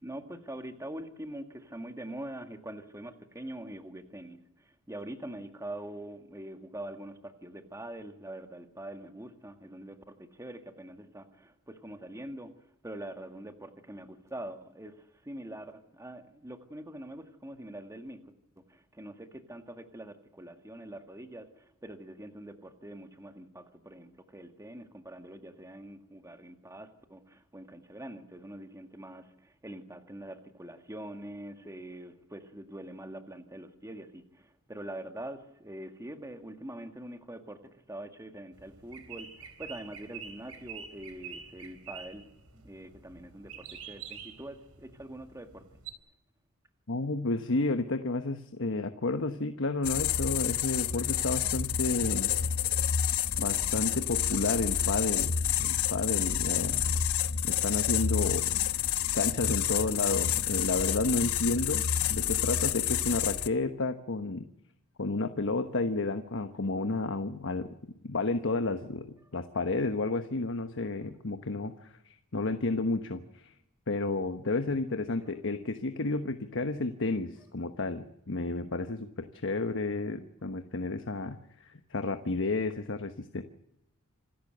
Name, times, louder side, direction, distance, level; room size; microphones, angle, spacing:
voice 1, 0.0-12.5 12.8-18.2 18.6-42.3 42.5-45.6, right 1 dB, 15° right, 2.0 m, -44 dB
sound 1, 38.5-45.9, right 7 dB, 80° right, 3.4 m, -47 dB
voice 2, 46.9-52.3 53.4-55.3 55.6-56.8 57.4-61.8 62.1-64.5 65.0-67.8 68.0-73.5 73.9-83.4, left 3 dB, 60° left, 1.2 m, -31 dB
sound 2, 49.8-63.5, left 9 dB, 85° left, 1.0 m, -29 dB
27.0 x 13.5 x 8.0 m
head